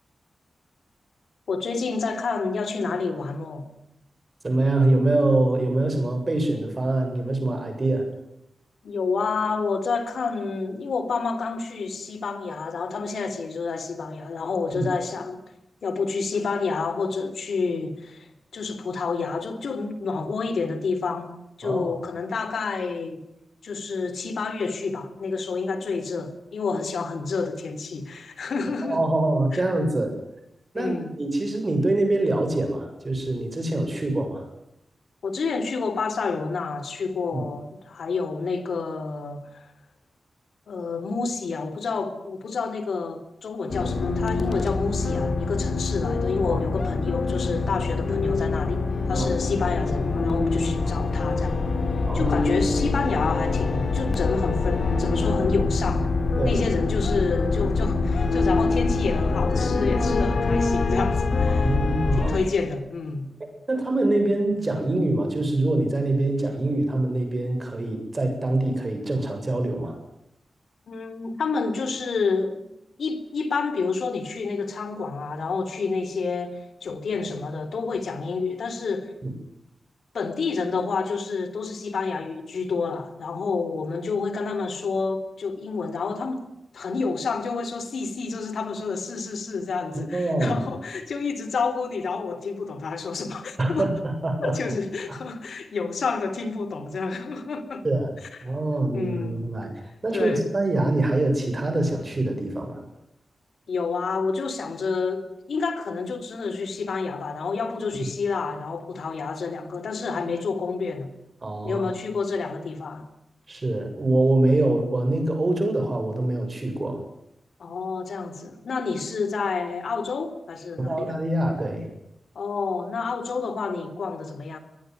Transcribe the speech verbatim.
我最近在看要去哪里玩哦。怎么样？有没有有没有什么备选的方案？有没有什么 idea？有啊，我在看，因为我爸妈刚去西班牙，然后他们现在其实就在西班牙，然后我就在嗯，想，要不去西班牙或者去就是葡萄牙，就就暖和一点的地方，就可哦，能大概就是七八月去吧，那个时候应该最热，因为我很喜欢很热的天气。哦，这样子。那你嗯。其实你对那边了解吗？就是你之前有去过吗？我之前去过巴塞罗那，去嗯，过还有那个呃穆西啊，我不知道我不知道那个中文叫什么，它英文叫穆西啊，一个城市来的。因为我有个朋友，就是大学的朋友在那里，他是西哦，班牙人嘛，然后我们就去找他，这样就感觉哦，西班牙还挺就人很分，怎么说很友善，那些对，人就是就就就然后天气也很好，吃也吃的很开心，这样子挺推嗯，荐的，嗯。那他们那边讲英语吗？就是如果你在那边讲英语，他们那边可以在当地可以正常交流吗？嗯，他们就是一一般，比如说你去那个餐馆啊，然后去那些酒店什么的，都会讲英语。但是嗯，本地人的话，就是都是西班牙语居多了。然后我们就会跟他们说就英文，然后他们很友善，就会说 "C C"，就是他们说的是是是这样子，然哦，后就一直招呼你，然后我听不懂他在说什么，就是友善的听不懂这样。是啊，哦，明白明嗯，白。那除了西对。班牙，你还有其他的想去的地方吗？有啊，我就想着应该可能就真的去西班牙吧，然后要不就去希嗯，腊，然后葡萄牙这两个，但是还没做攻略呢。你有没有去哦，过这两个地方？是我我没有，我那个欧洲的话我都没有去过。哦，这样子，那你是在澳洲还是我在哪里啊？澳大利亚，对。哦，那澳洲的话，你逛的怎么样？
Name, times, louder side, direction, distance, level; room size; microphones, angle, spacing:
voice 1, 1.5-3.7 8.8-15.4 15.8-18.3 18.5-21.3 21.6-23.3 23.6-29.0 29.5-29.7 30.8-31.1 35.2-39.7 40.7-51.6 52.1-56.1 56.4-61.8 62.1-63.3 70.9-72.7 73.0-79.1 80.1-86.5 86.7-93.9 94.4-97.8 98.9-99.4 100.1-100.5 103.7-111.1 111.6-113.1 117.6-121.1 122.4-124.6, left 4 dB, 80° left, 3.9 m, -29 dB
voice 2, 4.4-8.1 14.7-14.9 21.6-22.0 28.9-30.2 30.7-34.5 37.3-37.4 46.5-46.6 49.2-49.3 52.0-52.3 56.4-56.6 61.5-62.4 63.7-70.0 79.2-79.3 90.1-90.6 93.6-94.5 95.1-95.2 97.8-98.1 98.4-99.7 100.0-102.8 111.4-111.9 113.5-117.0 120.8-121.9, right 2 dB, 30° right, 7.3 m, -24 dB
sound 1, 43.7-62.4, left 3 dB, 60° left, 3.8 m, -24 dB
24.0 x 19.0 x 9.6 m
wide cardioid pair, 135°, 0 cm